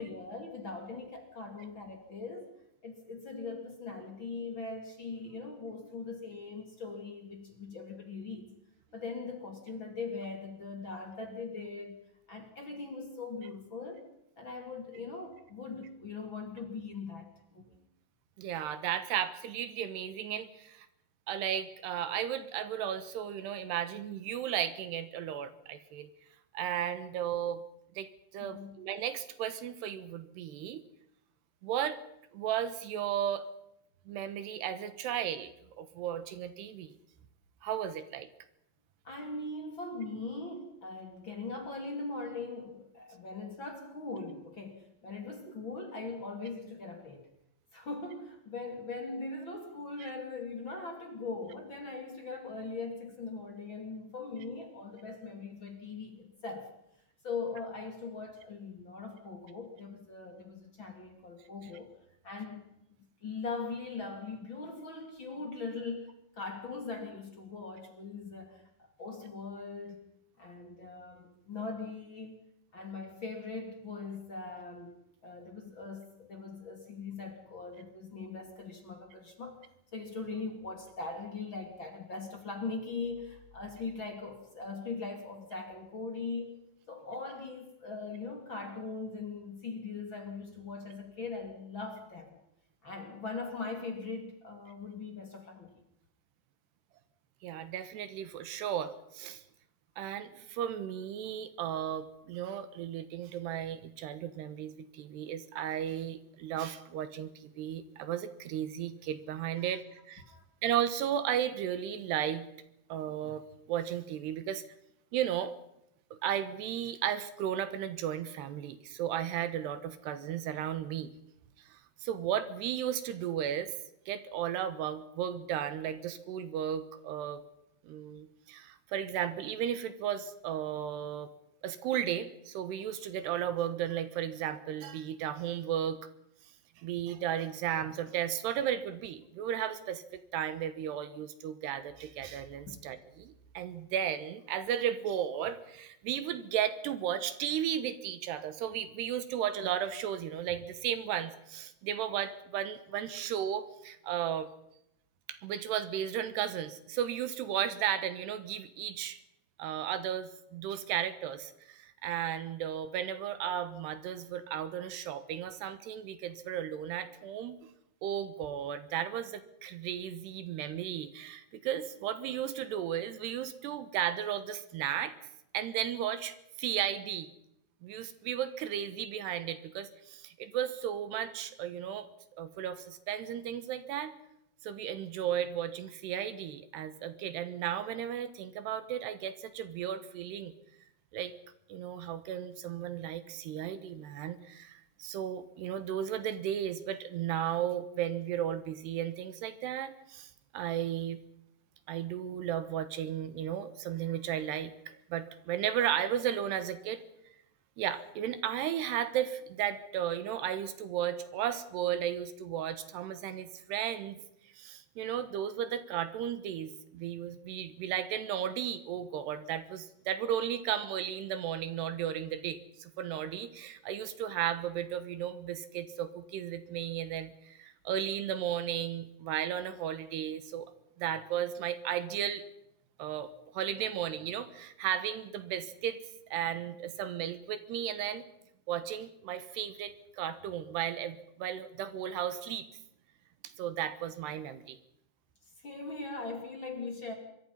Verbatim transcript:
real without any ca- cartoon characters. It's it's a real personality where she, you know, goes through the same story which which everybody reads. But then the costume that they wear, the, the dance that they did, and everything was so beautiful that I would, you know, would you know want to be in that movie. Yeah, that's absolutely amazing. And uh, like uh, I would I would also, you know, imagine you liking it a lot, I feel. And uh, like the Mhm. my next question for you would be, what was your memory as a child of watching a T V? How was it like? I mean, for me, uh, getting up early in the morning uh, when it's not school, okay. When it was school, I always used to get up late. So when when there is no school where you do not have to go, then I used to get up early at six in the morning. And for me, all the best memories were T V itself. So uh, I used to watch a lot of Pogo. There was a there was a channel called Pogo, and lovely, lovely, beautiful, cute little cartoons that I used to watch was. Uh, Oswald and um, Noddy, and my favorite was um, uh, there was a s- there was a series that uh, that was named as Karishma Ka Karishma. So I used to really watch that. I really like that. Best of Luck Mickey, uh, Sweet Life of uh, Sweet Life of Zack and Cody. So all these uh, you know cartoons and serials I would used to watch as a kid. I loved them. And one of my favorite uh, would be Best of Luck Mickey. Yeah, definitely for sure. And for me, uh, you know, relating to my childhood memories with T V is I loved watching T V. I was a crazy kid behind it. And also, I really liked uh, watching T V because, you know, I we I've grown up in a joint family, so I had a lot of cousins around me. So what we used to do is get all our work, work done, like the school work. Uh, mm, for example, even if it was uh, a school day, so we used to get all our work done. Like for example, be it our homework, be it our exams or tests, whatever it would be. We would have a specific time where we all used to gather together and then study. And then, as a reward, we would get to watch T V with each other. So we, we used to watch a lot of shows, you know, like the same ones. There were one one one show. Uh, which was based on cousins. So we used to watch that and, you know, give each uh, others those characters. And uh, whenever our mothers were out on a shopping or something, we kids were alone at home. Oh God, that was a crazy memory. Because what we used to do is we used to gather all the snacks and then watch C I D. We used we were crazy behind it because it was so much, uh, you know, uh, full of suspense and things like that. So we enjoyed watching C I D as a kid. And now, whenever I think about it, I get such a weird feeling. Like, you know, how can someone like C I D, man? So, you know, those were the days. But now, when we're all busy and things like that, I I do love watching, you know, something which I like. But whenever I was alone as a kid, yeah, even I had that that uh, you know, I used to watch Oswald. I used to watch Thomas and his friends. You know, those were the cartoon days. We used we we liked a Noddy. Oh God, that was that would only come early in the morning, not during the day. So for Noddy, I used to have a bit of, you know, biscuits or cookies with me, and then early in the morning while on a holiday. So that was my ideal uh, holiday morning, you know, having the biscuits and some milk with me, and then watching my favorite cartoon while ev- while the whole house sleeps. So that was my memory. Same here. I feel like we share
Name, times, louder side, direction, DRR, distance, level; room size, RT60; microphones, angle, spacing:
voice 1, 0.0-2.6 2.8-8.5 8.9-12.0 12.3-14.0 14.4-17.7 28.4-28.7 39.0-47.3 47.7-56.7 57.2-61.9 62.2-62.7 63.2-70.0 70.4-72.4 72.7-75.0 75.2-79.6 79.9-86.6 86.9-92.4 92.8-95.8 109.6-109.7 110.2-110.4 142.7-142.8 245.6-247.1, left 4 dB, 30° left, 4 dB, 2.9 m, -41 dB
voice 2, 18.4-20.9 21.3-26.1 26.5-27.6 28.0-30.8 31.6-32.0 32.3-33.5 34.1-37.0 37.6-38.3 97.4-99.4 100.0-110.2 110.6-112.5 112.9-113.4 113.7-114.6 115.1-115.5 116.1-121.1 121.7-123.7 124.1-127.4 127.8-131.3 131.6-136.0 136.8-154.5 155.3-159.2 159.6-167.6 168.0-175.1 175.5-177.3 177.8-182.1 182.4-184.1 184.6-190.5 191.1-191.3 191.7-201.2 201.9-207.0 207.8-214.2 214.6-230.7 231.0-232.4 233.0-236.0 236.3-238.2 238.7-242.7 243.6-244.8, right 10 dB, 75° right, 12 dB, 3.3 m, -34 dB
25.0 x 23.5 x 5.6 m, 0.80 s
omnidirectional pair, 5.0 m